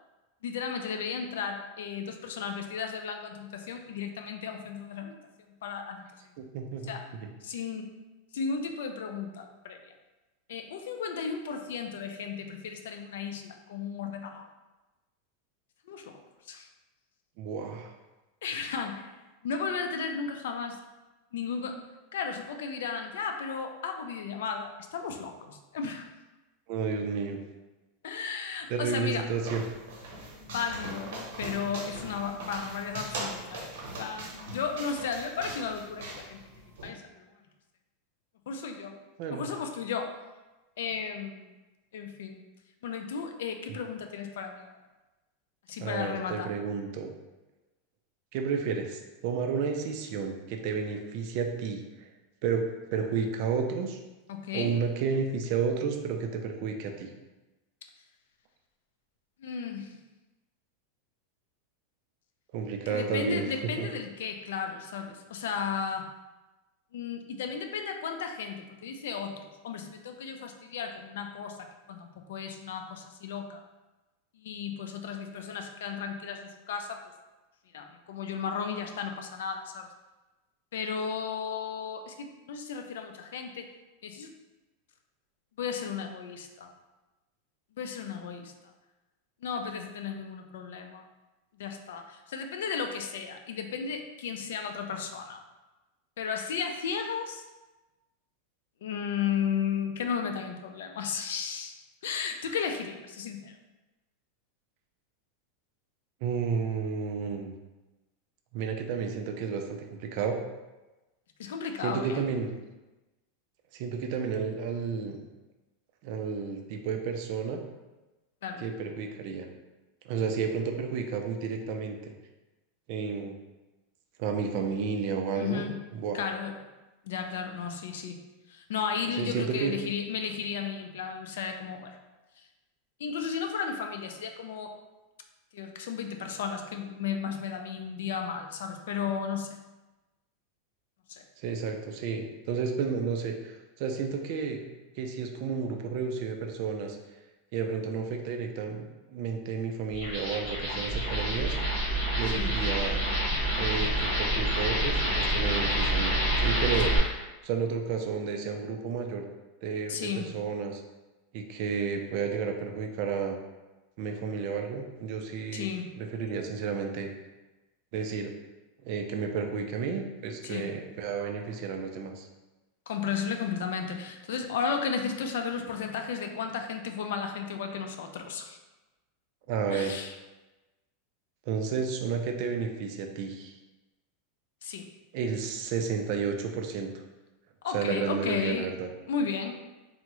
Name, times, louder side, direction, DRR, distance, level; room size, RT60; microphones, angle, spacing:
voice 1, 0.4-5.2 5.6-6.0 6.9-7.0 7.4-7.9 8.3-9.9 10.5-14.5 15.9-16.2 16.5-16.7 18.4-19.1 19.4-20.8 21.3-21.8 22.1-26.1 28.0-29.3 30.4-36.4 36.8-37.2 38.5-39.0 39.3-40.1 40.8-41.5 41.9-42.4 42.8-44.7 45.7-46.5 54.3-54.8 59.4-59.9 62.9-66.1 66.9-73.6 74.4-77.0 77.7-79.9 80.7-83.7 84.0-84.3 85.6-86.7 87.8-88.5 89.4-91.1 91.6-95.4 96.2-97.4 98.8-103.6 111.4-112.2 118.4-118.6 125.3-125.8 126.1-126.6 127.1-128.2 128.5-132.0 132.4-132.5 133.0-134.7 135.5-139.6 141.1-141.2 152.3-152.6 159.9-160.4 165.5-165.9 170.4-170.7 172.9-178.6 179.7-180.1 184.6-184.9 187.6-188.7 189.1-189.6, left 6 dB, 85° left, 6 dB, 0.3 m, -34 dB
voice 2, 6.4-6.9 17.4-17.9 26.7-27.4 28.7-29.6 39.2-39.5 43.7-43.8 45.8-47.1 48.3-52.1 52.4-52.6 52.9-54.0 54.5-57.1 62.5-63.4 63.8-63.9 106.2-107.5 108.5-110.4 111.8-112.5 113.7-115.2 116.0-117.6 118.6-119.5 120.0-122.1 122.9-123.4 124.2-125.6 125.9-126.2 129.2-129.8 141.4-144.6 145.0-147.0 147.5-151.6 152.2-153.0 153.6-156.9 157.4-159.2 159.6-160.8 161.3-163.4 164.0-165.7 166.0-167.1 167.9-168.3 168.8-172.3 179.5-180.0 181.5-183.5 185.1-187.0 187.7-188.9, right 6 dB, 45° right, 4 dB, 0.3 m, -31 dB
sound 1, 28.7-36.9, right 2 dB, 90° right, 0.8 m, -41 dB
sound 2, 149.9-157.0, right 1 dB, 60° left, 1.3 m, -27 dB
3.4 x 2.0 x 3.0 m, 1.1 s
supercardioid pair, 170°, 0 cm